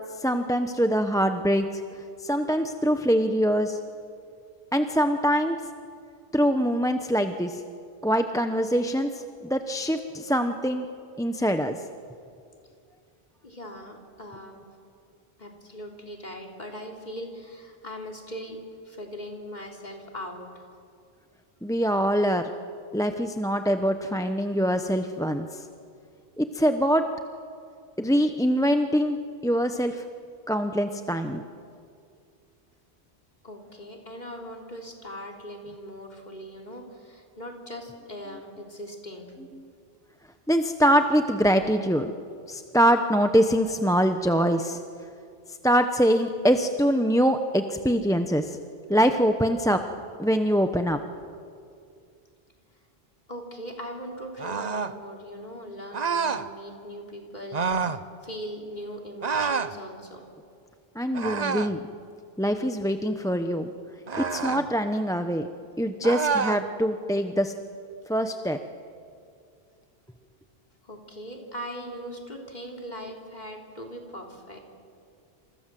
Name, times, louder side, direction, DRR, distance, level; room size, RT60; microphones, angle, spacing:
voice 1, 0.2-1.8 2.2-3.8 4.7-5.6 6.3-7.6 8.0-10.8 11.2-11.8 21.6-22.5 22.9-25.7 26.4-27.0 28.0-29.2 29.4-30.0 30.5-31.4 40.5-42.1 42.5-44.8 45.6-48.6 48.9-49.8 50.2-51.0 60.9-61.8 62.4-63.7 64.2-65.4 65.8-67.5 68.1-68.6, equal, 5° left, 6 dB, 0.8 m, -24 dB
voice 2, 13.4-14.6 15.4-18.6 18.9-20.6 33.4-39.3 53.3-60.3 70.8-74.6, equal, 45° left, 1 dB, 3.7 m, -40 dB
sound 1, 54.4-55.0 55.9-56.5 57.5-58.0 59.2-59.7 61.1-61.8 64.1-64.7 66.0-66.6, right 5 dB, 45° right, 1.0 m, -27 dB
27.5 x 27.5 x 7.7 m, 2.3 s
omnidirectional pair, 1.0 m